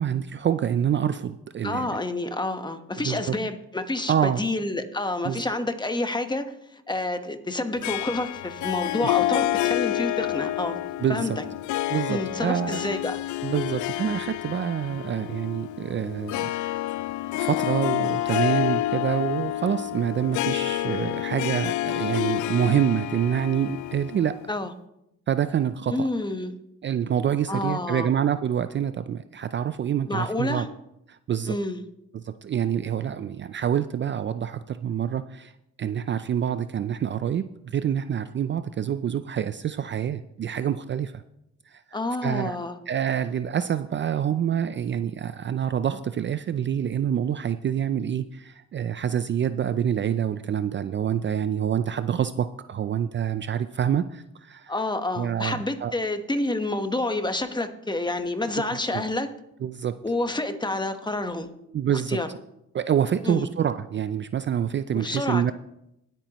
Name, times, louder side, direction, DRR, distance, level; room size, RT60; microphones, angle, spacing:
voice 1, 0.0-2.0 3.0-3.4 4.1-4.4 5.2-5.4 11.0-11.4 11.9-12.8 13.4-16.5 17.3-24.4 25.3-26.1 26.8-30.7 31.1-31.6 32.1-35.5 35.8-41.2 41.7-42.6 42.9-54.7 55.2-55.9 58.9-59.0 59.6-59.9 61.7-62.2 62.7-65.5, right 9 dB, 40° right, 12 dB, 0.4 m, -26 dB
voice 2, 1.6-6.4 6.7-10.8 11.1-11.4 12.1-13.2 24.5-24.7 25.9-26.5 27.5-28.1 30.1-30.6 31.5-31.8 41.9-42.8 54.7-59.3 60.0-61.5 62.1-62.3 63.2-63.5 64.9-65.5, left 2 dB, 15° left, 8 dB, 1.2 m, -28 dB
Harp, 7.8-24.6, left 15 dB, 75° left, 0.5 m, -28 dB
19.0 x 9.0 x 3.0 m, 0.82 s
cardioid pair, 90°, 30 cm